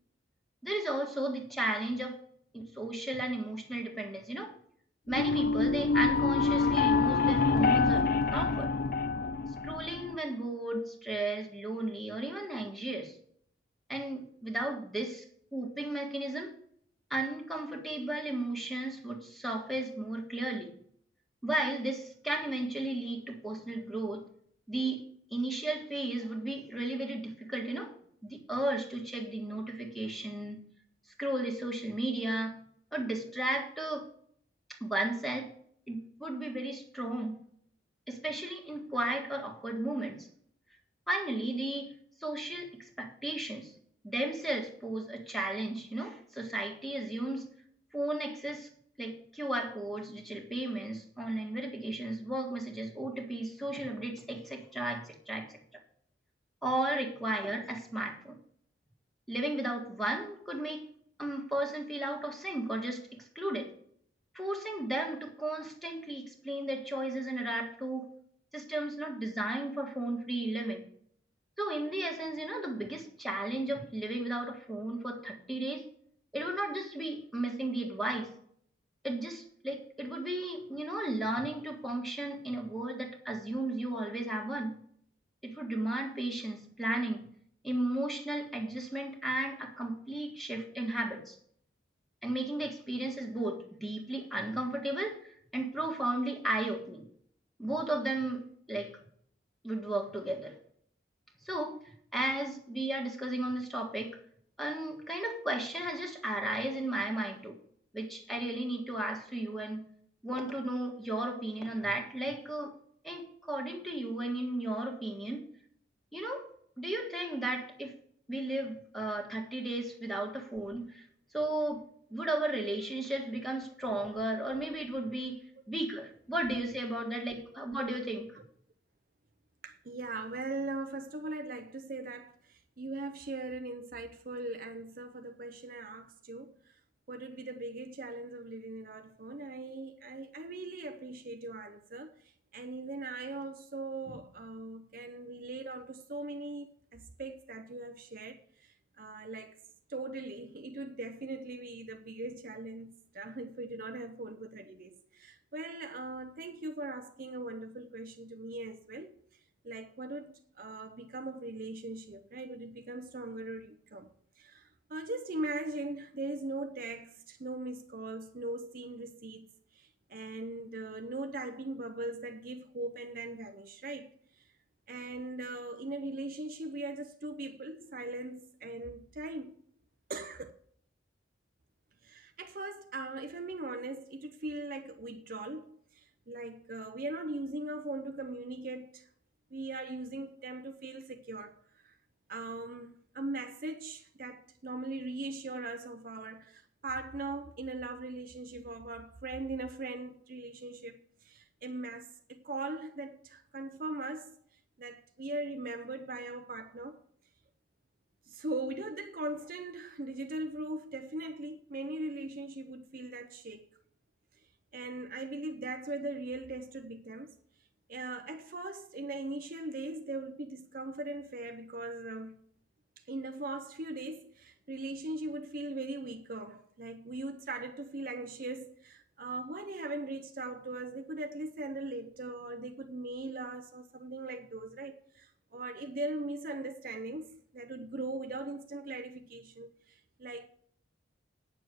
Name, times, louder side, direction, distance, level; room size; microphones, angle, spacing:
voice 1, 0.6-2.2 2.5-4.5 5.1-8.1 8.3-8.7 9.6-13.2 13.9-15.2 15.5-16.5 17.1-20.7 21.4-24.3 24.7-25.0 25.3-27.9 28.2-30.6 31.2-32.6 32.9-34.0 34.8-35.5 35.9-37.4 38.1-40.3 41.1-41.9 42.2-43.7 44.0-47.5 47.9-48.7 49.0-55.6 56.6-58.4 59.3-60.9 61.2-63.7 64.3-68.0 68.5-70.8 71.6-75.9 76.3-78.3 79.0-84.8 85.4-87.3 87.6-91.4 92.2-97.0 97.6-99.0 99.6-100.6 101.4-101.8 102.1-104.2 104.6-107.6 107.9-109.9 110.2-112.7 113.0-115.5 116.1-116.4 116.8-117.9 118.3-121.0 121.3-121.8 122.1-125.4 125.7-128.4, right 1 dB, ahead, 1.7 m, -34 dB
sound 1, 5.1-10.2, left 4 dB, 50° left, 0.4 m, -27 dB
voice 2, 129.6-136.5 137.1-142.1 142.5-149.6 149.9-159.1 159.6-164.1 164.4-169.5 169.8-174.1 174.9-179.6 180.1-180.5 182.0-189.1 189.5-191.6 192.3-204.3 204.8-207.0 208.3-213.7 214.7-217.3 217.9-222.4 223.1-240.5, right 2 dB, 45° right, 0.7 m, -40 dB
9.2 x 6.9 x 7.8 m
head